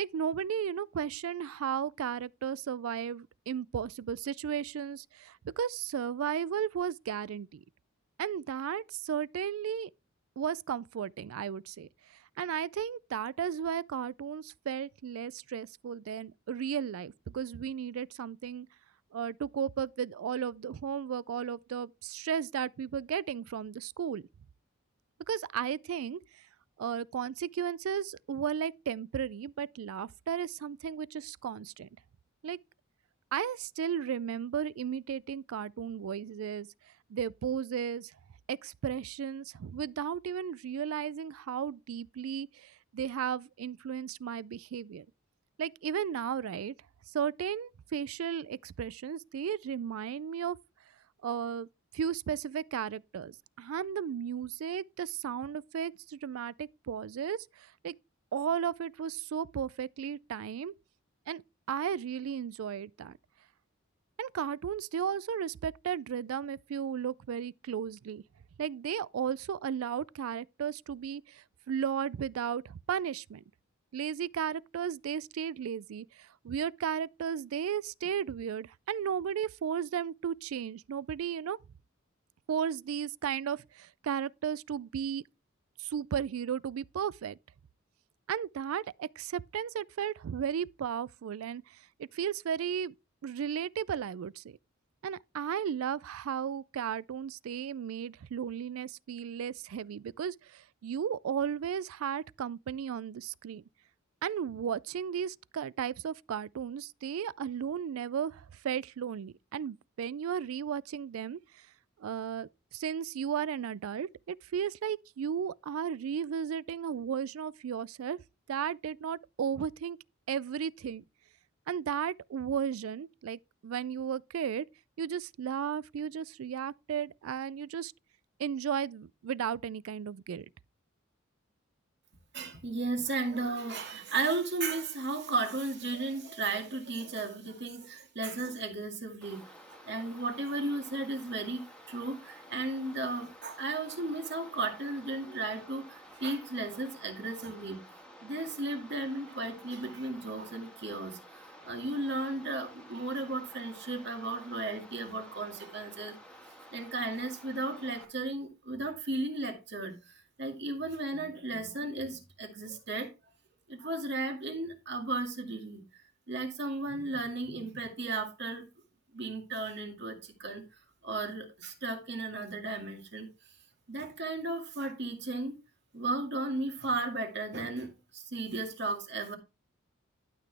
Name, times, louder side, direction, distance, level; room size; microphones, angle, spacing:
voice 1, 0.0-7.6 8.2-9.9 10.4-11.9 12.4-18.7 19.1-24.2 25.3-26.2 26.8-31.9 32.4-32.6 33.3-36.7 37.1-38.1 38.5-45.1 45.6-46.7 47.1-50.6 51.2-51.7 51.9-58.0 58.3-60.7 61.3-61.4 61.7-63.2 64.2-68.2 68.6-73.4 73.9-81.6 82.5-85.2 85.8-87.4 88.3-91.6 92.0-92.9 93.2-94.4 95.0-103.6 104.2-111.4 112.0-118.2 118.5-120.0 120.3-121.0 121.7-124.6 125.0-127.9 128.4-130.5, right 8 dB, 85° right, 0.3 m, -34 dB
voice 2, 132.3-139.4 139.8-141.6 141.9-147.8 148.2-156.1 156.7-163.1 163.7-165.8 166.3-168.7 169.1-170.6 171.0-173.3 173.9-175.6 175.9-179.4, right 2 dB, 55° right, 2.1 m, -35 dB
sound 1, 139.2-158.0, equal, 5° left, 1.6 m, -53 dB
12.0 x 6.0 x 3.4 m
head